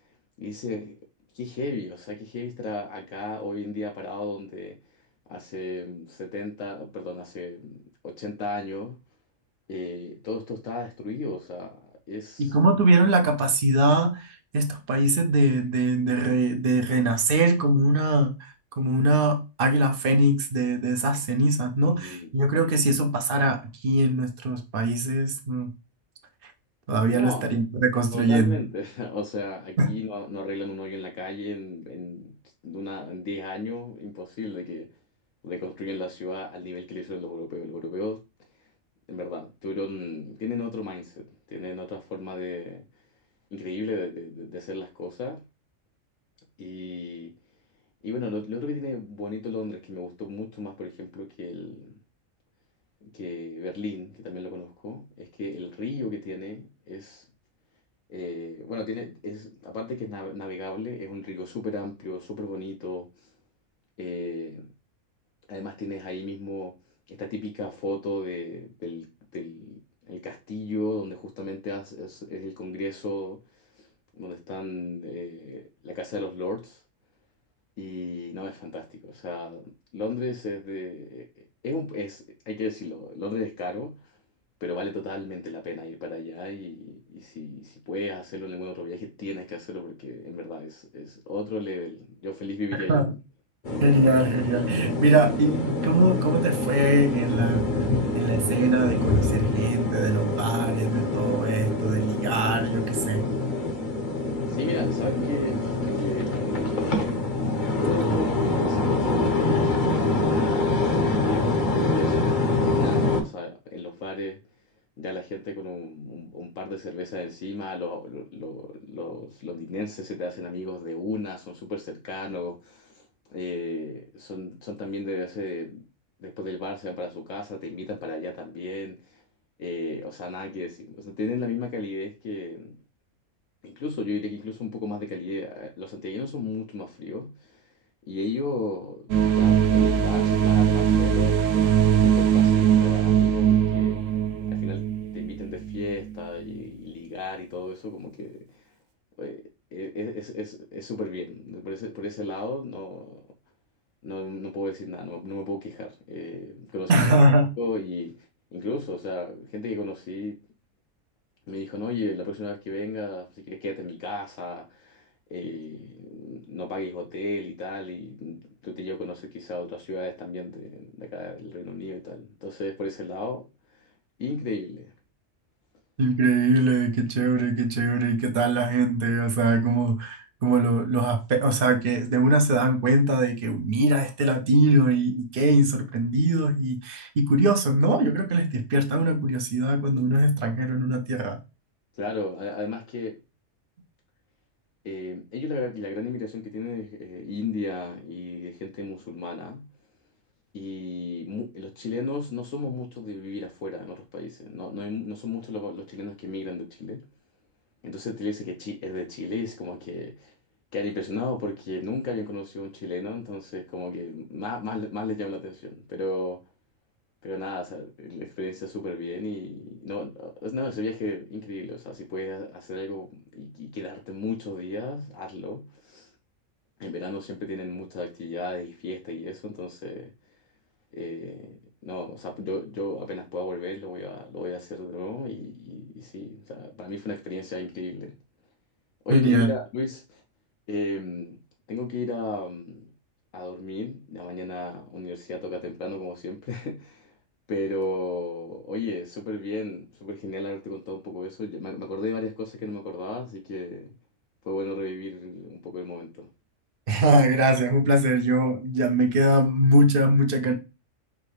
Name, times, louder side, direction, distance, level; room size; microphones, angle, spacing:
voice 1, 0.4-1.0 1.3-5.0 5.3-9.0 9.7-12.6 21.9-22.3 27.1-27.6 28.1-32.4 32.6-34.9 35.4-38.2 39.1-42.8 43.5-45.4 46.6-47.3 48.0-52.0 53.0-57.2 58.1-63.3 64.0-64.7 65.5-66.7 67.1-73.9 74.2-76.8 77.8-84.1 84.6-93.2 104.1-106.7 107.8-114.4 115.0-125.9 126.2-129.2 129.6-132.8 133.6-137.7 138.1-144.0 144.5-148.7 149.2-153.3 154.0-157.1 157.6-160.4 161.5-173.9 174.2-174.9 191.9-193.2 194.8-199.7 200.5-207.0 207.8-210.3 210.7-216.4 217.2-226.1 226.8-230.1 230.9-238.1 239.1-240.2 240.7-241.4 241.7-242.9 243.3-247.1 247.5-253.9 254.4-256.3, left 2 dB, 75° left, 1.0 m, -34 dB
voice 2, 12.4-18.3 18.8-25.7 26.9-28.5 29.8-29.9 92.9-93.1 93.8-97.6 98.1-103.2 156.9-157.5 176.0-191.4 239.1-239.5 256.9-260.5, right 1 dB, 50° right, 0.8 m, -22 dB
sound 1, 93.6-113.2, left 2 dB, 45° left, 0.8 m, -25 dB
sound 2, 139.1-146.1, right 9 dB, 85° right, 1.0 m, -21 dB
4.8 x 2.7 x 3.2 m
omnidirectional pair, 1.3 m